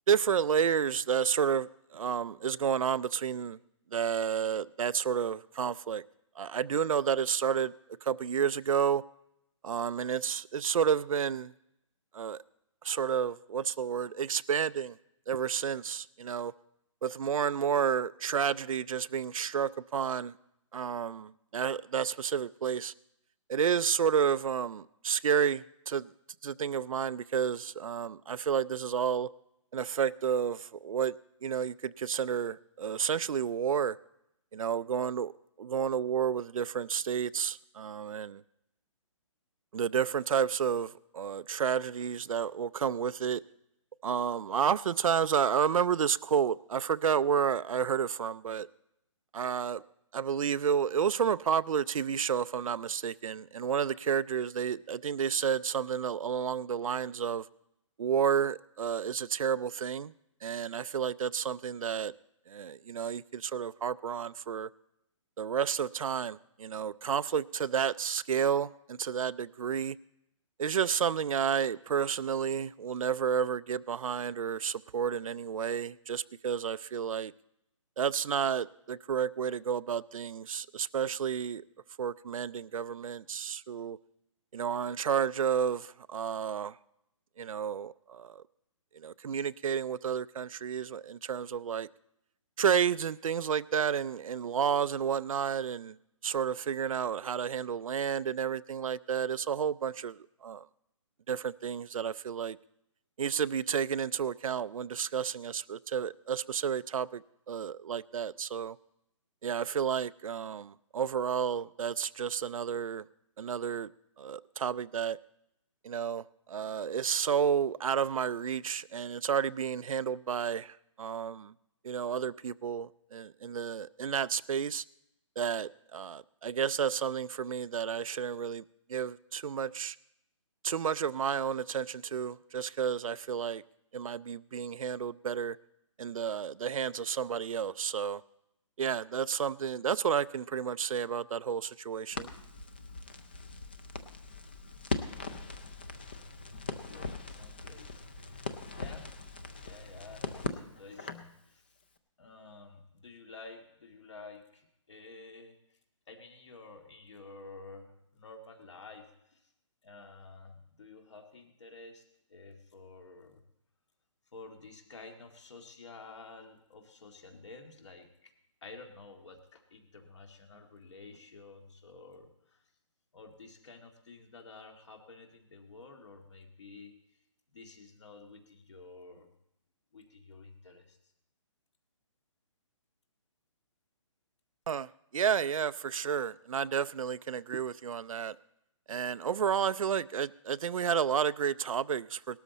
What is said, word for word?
different layers that sort of um, is going on between the that sort of conflict. I, I do know that it started a couple years ago, um, and it's it's sort of been uh, sort of what's the word expanding ever since. You know, with more and more tragedy just being struck upon um, that that specific place. It is sort of um, scary to to think of mine because um, I feel like this is all an effect of what you know you could consider uh, essentially war. You know, going to going to war with different states um, and the different types of uh, tragedies that will come with it. Um, oftentimes, I, I remember this quote. I forgot where I heard it from, but uh, I believe it, wa- it was from a popular T V show, if I'm not mistaken. And one of the characters, they I think they said something al- along the lines of "War uh, is a terrible thing," and I feel like that's something that uh, you know you could sort of harper on for the rest of time. You know, conflict to that scale and to that degree it's just something I personally will never ever get behind or support in any way, just because I feel like that's not the correct way to go about things, especially for commanding governments who, you know, are in charge of, uh, you know, uh, you know, communicating with other countries in terms of like trades and things like that, and, and laws and whatnot, and sort of figuring out how to handle land and everything like that. It's a whole bunch of um, different things that I feel like needs to be taken into account when discussing a specific a specific topic uh, like that. So yeah, I feel like um, overall that's just another another uh, topic that you know uh, is so out of my reach, and it's already being handled by um, you know other people in, in the in that space. That uh, I guess that's something for me that I shouldn't really give too much too much of my own attention to, just because I feel like it might be being handled better in the the hands of somebody else. So yeah, that's something. That's what I can pretty much say about that whole situation. Yeah, yeah, yeah. Do you, um, do you like? Do you like? Uh, I mean, in your in your normal life, uh, do you have interest uh, for for this kind of social of social themes, like I don't know what international relations or or these kind of things that are happening in the world, or maybe this is not within your within your interests. Uh, yeah, yeah, for sure, and I definitely can agree with you on that. And overall, I feel like I, I think we had a lot of great topics per,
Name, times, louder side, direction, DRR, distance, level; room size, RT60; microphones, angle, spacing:
voice 1, 0.1-3.6 3.9-6.0 6.4-7.7 8.0-9.0 9.6-11.5 12.1-12.4 12.8-15.0 15.3-16.5 17.0-20.3 20.7-22.9 23.5-26.1 26.4-29.3 29.7-31.2 31.4-34.0 34.5-35.3 35.6-38.4 39.7-43.4 44.0-48.7 49.3-49.8 50.1-57.5 58.0-60.1 60.4-62.1 62.5-64.7 65.4-70.0 70.6-77.3 78.0-81.6 82.0-84.0 84.5-86.8 87.4-88.4 88.9-91.9 92.6-96.0 96.2-100.7 101.3-102.6 103.2-107.2 107.5-108.8 109.4-113.1 113.4-113.9 114.2-115.2 115.8-121.5 121.8-124.8 125.4-130.0 130.6-133.6 133.9-135.6 136.0-138.2 138.8-142.3 184.7-188.4 188.9-192.4, right 8 dB, 85° right, 15 dB, 0.4 m, -31 dB
Crackle, 142.1-151.3, left 3 dB, 20° left, 0.4 m, -40 dB
voice 2, 146.8-149.1 149.6-151.6 152.2-155.6 156.1-159.4 159.8-162.0 162.3-163.4 164.3-168.3 168.6-172.6 173.1-176.9 177.5-179.3 179.9-181.0, left 3 dB, 60° left, 4 dB, 2.1 m, -51 dB
18.5 x 13.0 x 4.1 m, 0.81 s
hypercardioid pair, 175°, 17 cm